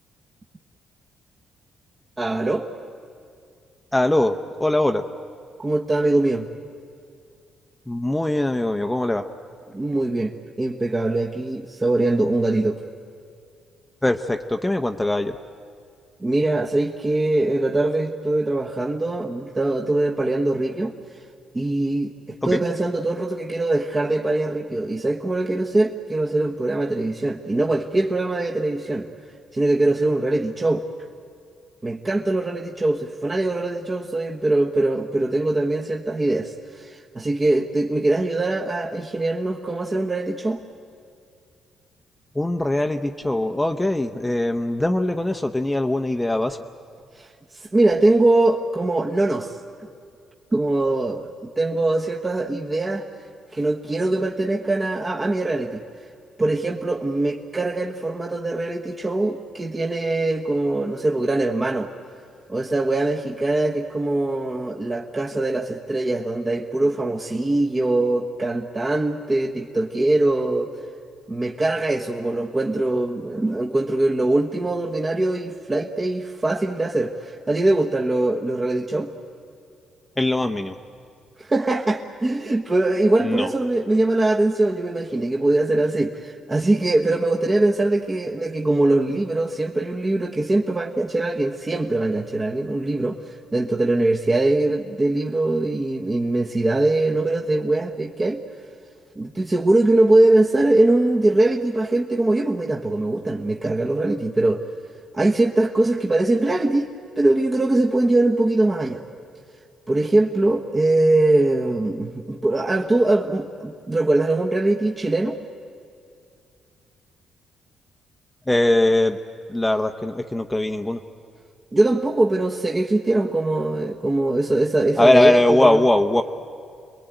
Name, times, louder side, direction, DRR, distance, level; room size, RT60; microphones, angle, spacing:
voice 1, 2.2-2.7 5.6-6.5 9.7-12.8 16.2-20.9 21.5-29.1 29.5-30.8 31.8-40.6 47.2-49.6 50.5-51.3 51.6-53.1 53.5-55.8 56.4-61.9 62.5-70.7 71.3-79.1 81.4-98.4 99.1-104.6 105.1-109.0 109.9-115.4 121.7-125.8, right 2 dB, 25° right, 1 dB, 1.3 m, -22 dB
voice 2, 3.9-5.0 7.9-9.3 14.0-15.4 22.4-22.6 42.3-46.6 80.2-80.8 83.2-83.5 118.5-119.2 119.5-121.0 125.0-126.2, left 1 dB, 10° left, 5 dB, 0.9 m, -21 dB
27.0 x 21.5 x 9.1 m, 2.3 s
cardioid pair, 90°, 0 cm